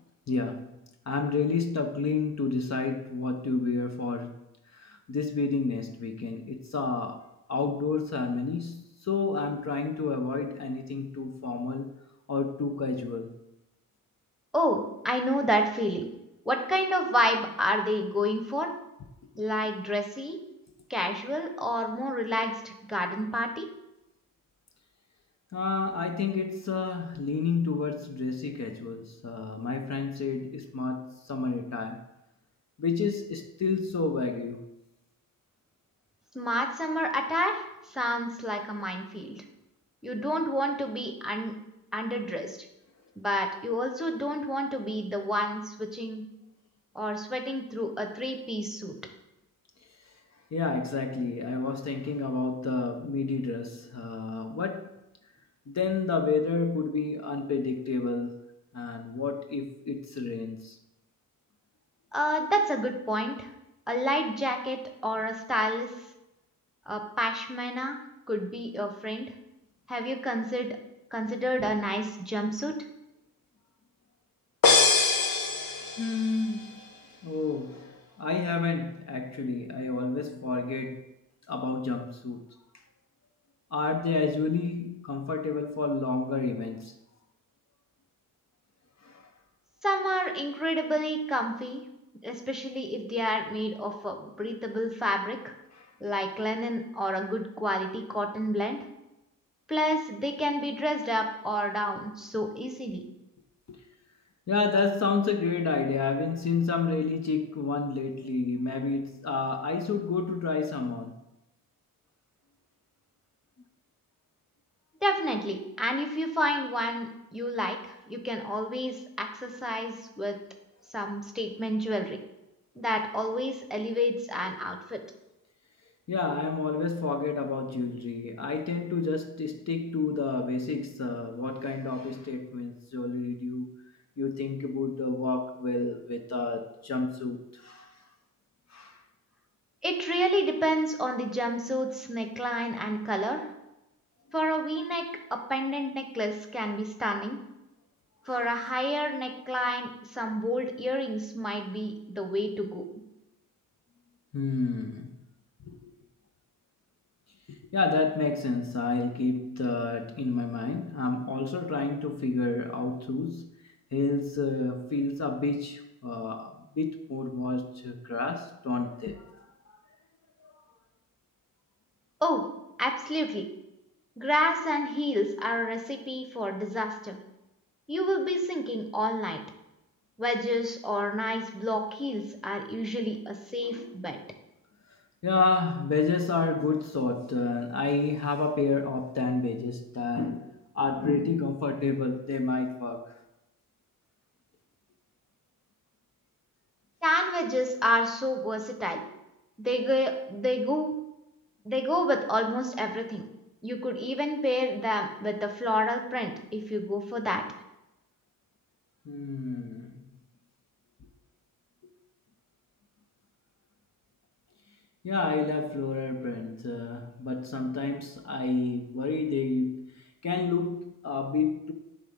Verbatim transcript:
Yeah, I'm really struggling to decide what to wear for this wedding next weekend. It's a outdoor ceremony, so I'm trying to avoid anything too formal or too casual. Oh, I know that feeling. What kind of vibe are they going for? Like dressy, casual, or more relaxed garden party? Uh, I think it's uh, leaning towards dressy casuals. Uh, my friend said smart summer attire, which is still so vague. Smart summer attire sounds like a minefield. You don't want to be un- underdressed, but you also don't want to be the one switching or sweating through a three piece suit. Yeah, exactly. I was thinking about the midi dress, uh, but then the weather could be unpredictable, and what if it rains? Uh, that's a good point. A light jacket or a stylish uh, pashmina could be a friend. Have you considered considered a nice jumpsuit? Oh, I haven't actually. I always forget about jumpsuits. Are they usually comfortable for longer events? Some are incredibly comfy, especially if they are made of a breathable fabric like linen or a good quality cotton blend. Plus, they can be dressed up or down so easily. Yeah, that sounds a great idea. I haven't seen some really chic one lately. Maybe it's uh, I should go to try some on. Definitely. And if you find one you like, you can always accessorize with some statement jewelry. That always elevates an outfit. Yeah, I am always forget about jewelry. I tend to just stick to the basics. Uh, what kind of statements jewelry do you, you think would uh, work well with a jumpsuit? It really depends on the jumpsuit's neckline and color. For a V-neck, a pendant necklace can be stunning. For a higher neckline, some bold earrings might be the way to go. Hmm. Yeah, that makes sense. I'll keep that in my mind. I'm also trying to figure out shoes. Heels uh, feels a bit, uh, bit more washed grass, don't they? Oh, absolutely. Grass and heels are a recipe for disaster. You will be sinking all night. Wedges or nice block heels are usually a safe bet. Yeah, badges are good sort. Uh, I have a pair of tan badges that are pretty comfortable. They might work. Tan wedges are so versatile. They go, they go, they go with almost everything. You could even pair them with a floral print if you go for that. Hmm. Yeah, I love floral prints, uh, but sometimes I worry they can look a bit.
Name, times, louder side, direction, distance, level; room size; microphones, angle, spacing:
voice 1, 0.3-0.8 1.1-4.4 4.8-7.2 7.5-11.9 12.3-13.4 25.5-32.0 32.8-34.6 50.5-54.9 55.7-58.4 58.7-60.8 71.6-71.7 76.0-76.8 77.2-81.1 81.5-82.4 83.7-87.0 89.0-89.3 95.7-95.9 103.7-103.8 104.5-111.2 126.1-133.7 134.2-137.9 138.7-139.0 148.3-148.5 154.3-155.1 155.7-155.9 157.5-163.5 163.9-169.4 169.7-169.8 183.6-184.0 185.2-190.5 190.7-193.1 209.1-210.0 215.0-221.7, left 4 dB, 50° left, 0.7 m, -30 dB
voice 2, 14.5-16.1 16.4-18.7 19.4-20.4 20.9-23.6 36.3-37.6 37.9-39.4 40.0-41.5 41.9-42.6 43.2-46.2 46.9-49.0 62.1-63.5 63.9-65.9 66.9-68.0 68.3-69.3 69.9-70.7 71.1-72.7 89.8-91.8 92.2-95.5 96.0-98.8 99.7-103.0 115.0-120.4 120.9-122.2 122.7-125.0 139.8-143.5 144.3-145.1 145.3-147.4 148.3-152.8 172.2-172.4 172.8-173.5 174.2-177.2 177.9-179.4 180.2-184.2 197.0-199.0 199.6-200.9 201.6-203.3 203.6-207.4, equal, ahead, 1.0 m, -29 dB
sound 1, 74.6-76.4, left 4 dB, 85° left, 1.0 m, -23 dB
10.0 x 3.8 x 3.6 m
cardioid pair, 90°, 35 cm